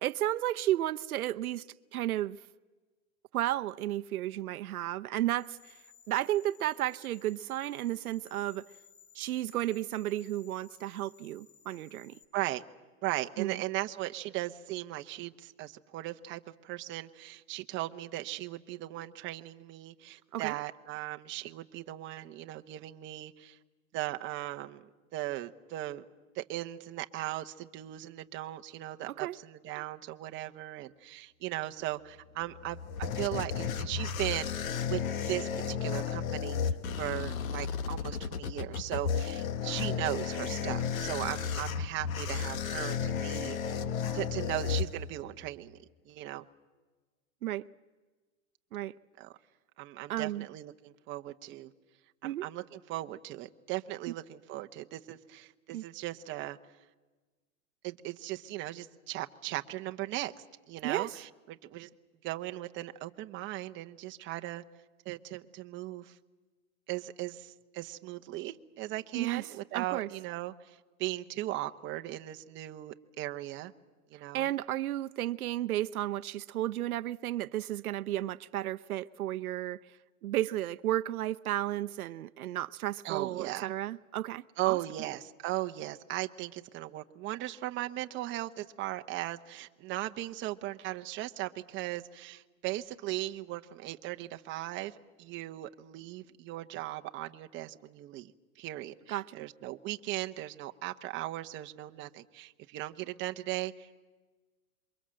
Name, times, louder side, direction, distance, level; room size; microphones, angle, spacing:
voice 1, 0.0-1.6 1.9-2.4 3.3-5.8 6.1-8.7 9.1-12.2 13.4-13.6 20.3-20.6 29.0-29.4 47.4-47.7 48.7-48.9 50.1-50.5 52.2-52.5 54.1-54.2 55.7-55.8 60.8-61.2 69.1-70.1 74.3-79.8 80.2-84.8 99.1-99.5, right 14 dB, 85° right, 0.8 m, -33 dB
sound 1, 5.3-12.2, left 7 dB, 25° left, 3.0 m, -59 dB
voice 2, 13.0-23.6 23.9-26.0 26.3-34.6 34.9-35.0 35.3-43.6 44.1-45.8 46.1-46.5 49.2-49.3 49.8-51.7 52.2-56.6 57.8-60.3 60.7-61.9 62.2-64.6 65.0-66.1 66.9-73.7 74.1-74.5 83.0-83.7 84.6-98.3 98.6-104.0, right 16 dB, 30° right, 0.9 m, -38 dB
sound 2, 32.4-45.4, left 6 dB, 75° left, 1.5 m, -33 dB
27.5 x 23.0 x 7.7 m
hypercardioid pair, 135°, 42 cm